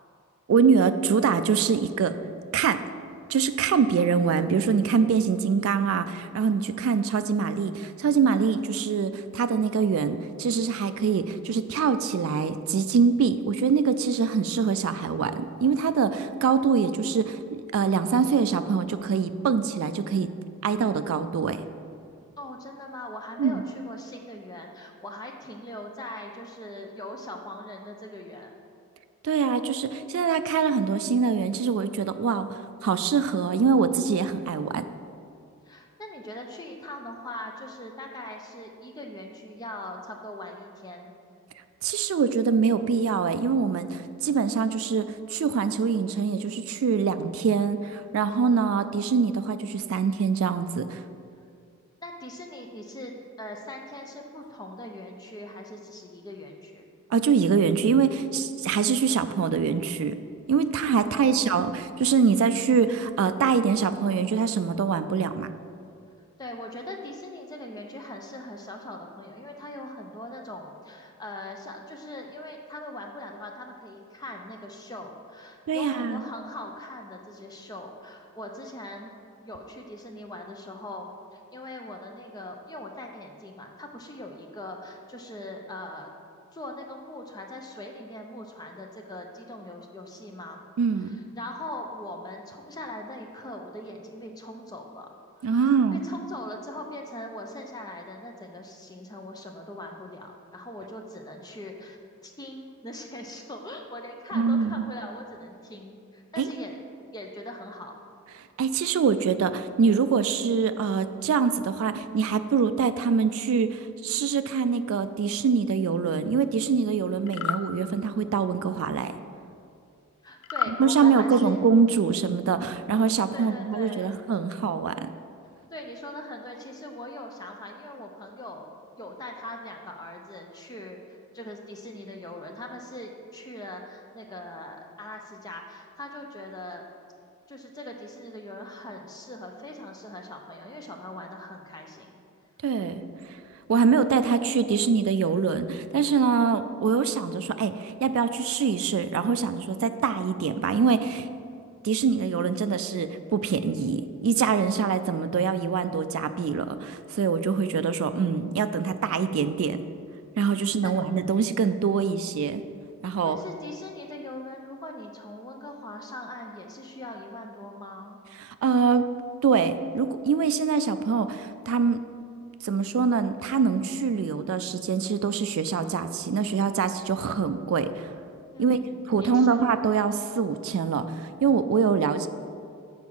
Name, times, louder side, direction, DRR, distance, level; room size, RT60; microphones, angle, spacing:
voice 1, 0.5-2.2 2.5-2.8 3.3-20.3 20.6-21.6 23.4-23.6 29.2-34.9 41.8-51.0 57.1-60.2 60.5-65.5 75.7-76.2 90.8-91.2 95.4-96.0 104.3-104.8 106.4-106.5 108.6-119.1 120.8-125.1 142.6-143.0 143.7-151.3 151.8-159.8 160.4-162.6 163.0-163.4 168.4-169.0 169.4-172.0 172.6-178.1 178.6-178.8 179.1-182.3, right 6 dB, 70° right, 12 dB, 0.3 m, -24 dB
voice 2, 22.4-28.5 35.6-41.1 52.0-56.8 61.1-61.6 66.4-79.1 79.4-86.1 86.5-90.6 91.0-95.1 95.4-106.8 107.1-107.9 120.2-121.6 123.3-124.2 125.7-128.7 128.9-136.8 137.5-142.2 160.6-161.0 163.2-168.2 178.5-179.6, left 1 dB, 15° left, 3 dB, 0.6 m, -41 dB
sound 1, 117.2-117.7 120.4-120.8, left 9 dB, 85° left, 0.3 m, -29 dB
7.1 x 4.7 x 6.0 m, 2.4 s
head